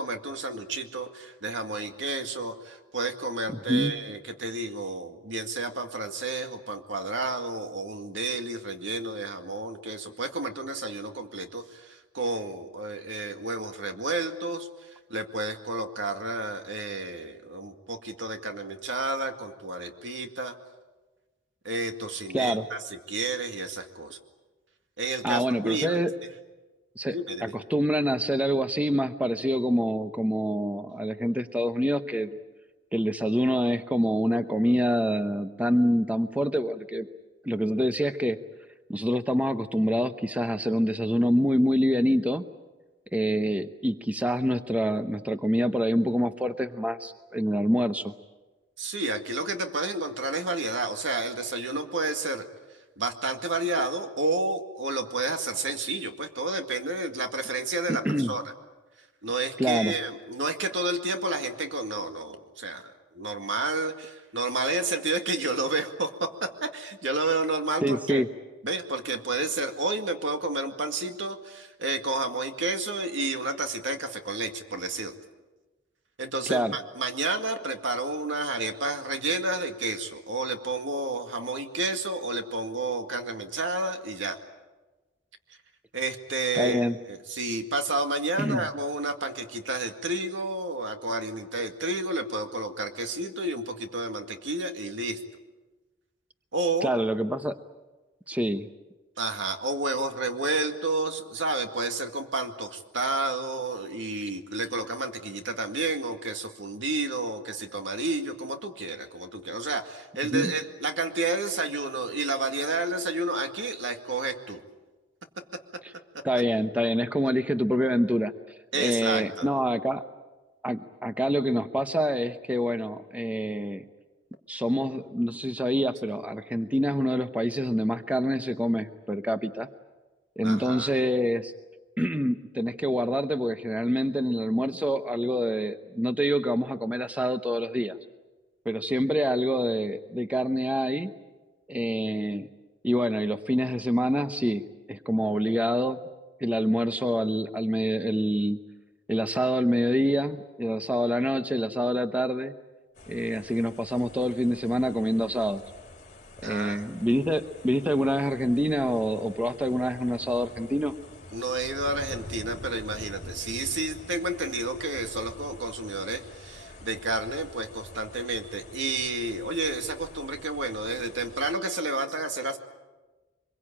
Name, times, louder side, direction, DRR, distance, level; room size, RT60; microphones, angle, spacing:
voice 1, 0.0-14.7 15.1-20.5 21.6-24.2 25.0-26.0 27.1-27.5 48.8-52.4 53.0-58.4 59.2-68.2 68.6-75.1 76.2-84.4 85.9-95.2 96.5-96.9 99.2-114.6 118.7-119.5 130.4-130.9 156.4-156.8 161.3-172.6, right 2 dB, 85° right, 6 dB, 2.1 m, -30 dB
voice 2, 22.3-22.7 25.2-26.1 27.0-27.1 27.4-32.4 32.9-37.1 37.4-38.4 38.9-42.4 43.1-48.1 57.9-58.4 59.6-59.9 67.8-68.3 76.5-76.8 86.5-87.0 88.4-88.7 96.8-97.6 98.3-98.7 110.3-110.5 116.2-118.3 118.7-120.0 120.6-123.8 124.5-129.7 130.4-131.5 132.0-138.0 138.6-141.1 141.7-142.5 142.8-146.0 146.4-148.6 149.1-152.5 153.1-155.6 156.4-160.9, equal, 10° right, 10 dB, 0.8 m, -26 dB
sound 1, 152.9-171.6, left 1 dB, 40° left, 3.4 m, -46 dB
25.0 x 22.5 x 8.8 m, 1.2 s
head